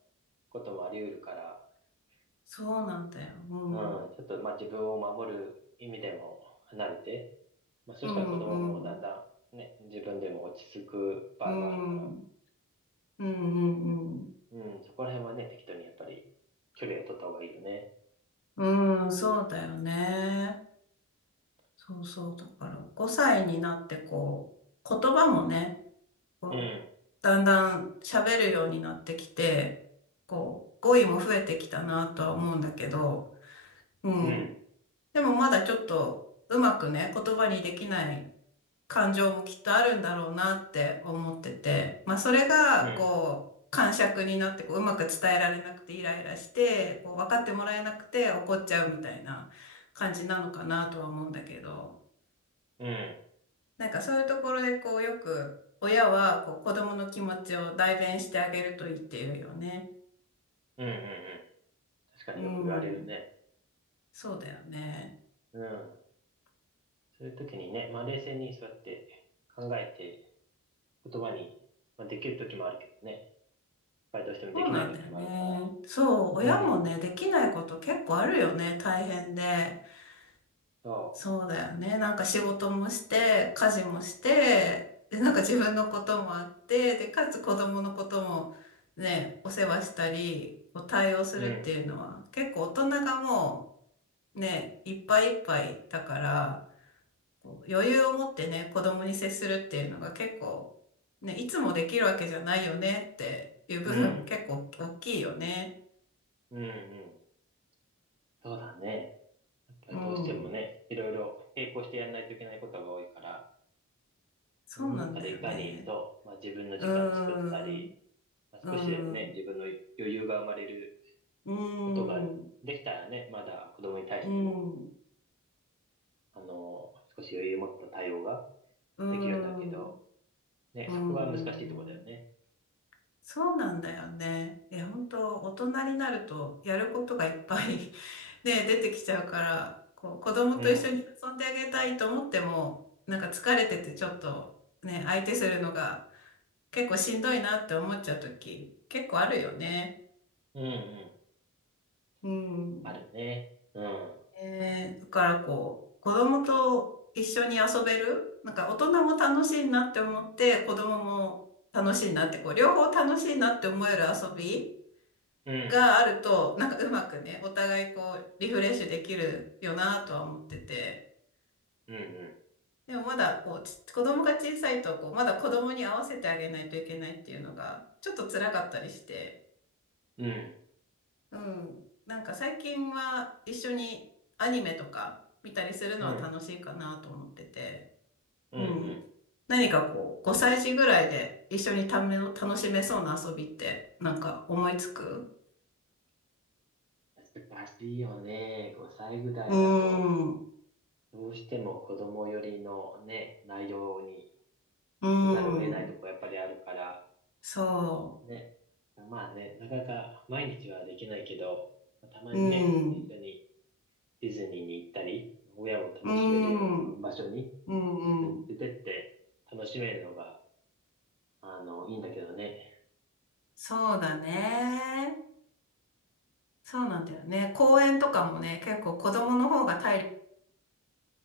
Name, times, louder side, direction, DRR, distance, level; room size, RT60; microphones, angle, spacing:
voice 1, 0.5-1.6 3.7-5.5 5.8-7.2 7.9-9.2 9.5-12.1 14.5-16.2 16.8-17.9 26.5-26.9 34.2-34.5 42.8-43.0 52.8-53.2 60.8-61.5 62.1-63.2 65.5-66.0 67.2-69.2 69.5-70.2 71.0-71.5 72.0-73.2 74.1-75.6 76.4-76.8 80.8-81.1 91.4-91.7 103.8-104.2 106.5-107.2 108.4-109.1 109.9-113.4 114.8-117.9 118.7-120.9 122.0-122.2 122.6-124.6 126.3-126.9 127.2-128.4 129.1-129.9 130.7-132.2 140.6-140.9 150.5-151.1 152.8-153.4 153.7-154.2 165.5-165.8 171.9-172.3 180.2-180.6 186.0-186.3 188.5-189.0 197.5-200.0 201.1-204.2 205.3-207.0 208.2-208.4 209.0-211.6 212.1-212.7 213.1-213.4 214.2-217.5 218.2-218.3 218.6-219.0 219.5-220.4 221.4-222.8, right 1 dB, 25° right, 3 dB, 0.4 m, -38 dB
voice 2, 2.5-3.9 8.0-8.9 11.4-12.2 13.2-14.3 18.6-20.6 21.9-24.4 24.8-25.7 26.4-26.6 27.2-29.7 30.3-33.7 34.0-34.5 35.1-36.2 36.5-38.3 38.9-43.4 43.7-51.9 53.8-55.5 55.8-59.9 62.3-63.0 64.2-65.1 74.5-80.1 81.2-84.8 85.1-88.5 89.0-93.6 94.3-96.6 97.4-100.7 101.2-105.7 109.9-110.5 114.8-115.7 116.8-117.8 118.6-119.2 121.5-122.4 124.2-124.9 129.0-129.9 130.9-131.9 133.4-139.7 140.0-142.7 143.1-144.5 144.8-146.0 146.7-149.9 152.2-153.0 154.4-155.8 156.0-156.9 157.2-161.4 161.7-164.7 165.7-171.0 172.9-179.3 181.3-181.8 182.1-184.0 184.4-185.2 185.4-187.8 188.6-188.9 189.5-195.3 199.5-200.4 205.0-205.9 207.4-208.1 212.3-213.0 216.0-216.9 217.7-218.4 223.6-225.1 226.7-230.0, left 3 dB, 60° left, 5 dB, 0.6 m, -29 dB
2.9 x 2.2 x 4.1 m, 0.63 s
head